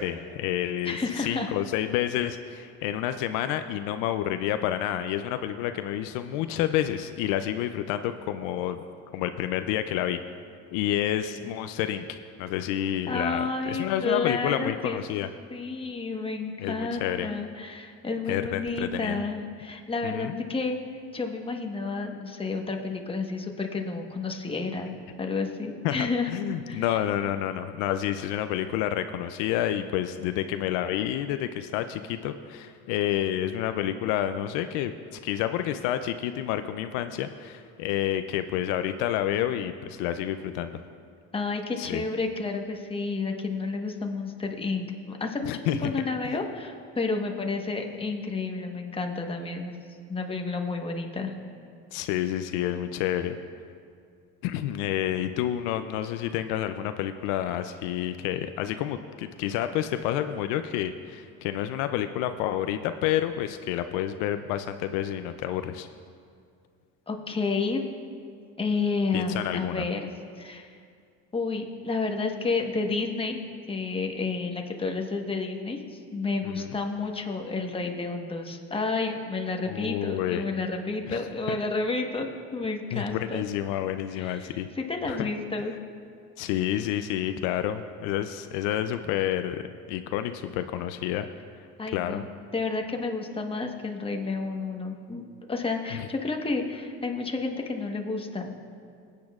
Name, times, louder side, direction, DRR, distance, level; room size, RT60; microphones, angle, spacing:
voice 1, 0.0-8.8 9.1-10.2 10.7-15.3 16.6-17.3 18.3-19.2 20.0-20.3 25.8-34.9 35.2-40.8 41.8-42.0 45.4-45.9 51.9-53.3 54.4-65.9 69.1-69.9 76.4-76.8 79.7-80.5 81.1-81.2 81.5-81.6 82.9-84.7 85.1-85.3 86.4-89.6 89.9-91.3 91.9-92.3 95.9-96.1, left 11 dB, 85° left, 10 dB, 0.5 m, -29 dB
voice 2, 0.8-1.5 13.1-15.0 15.5-20.8 21.1-24.9 25.2-26.3 26.7-27.0 41.3-49.8 50.1-51.3 67.1-67.8 68.6-70.7 71.3-73.4 73.7-83.4 84.2-85.7 91.8-92.3 92.5-95.2 95.5-98.6, left 3 dB, 15° left, 3 dB, 1.2 m, -30 dB
20.5 x 8.5 x 2.4 m, 2.3 s
supercardioid pair, 95°, 31 cm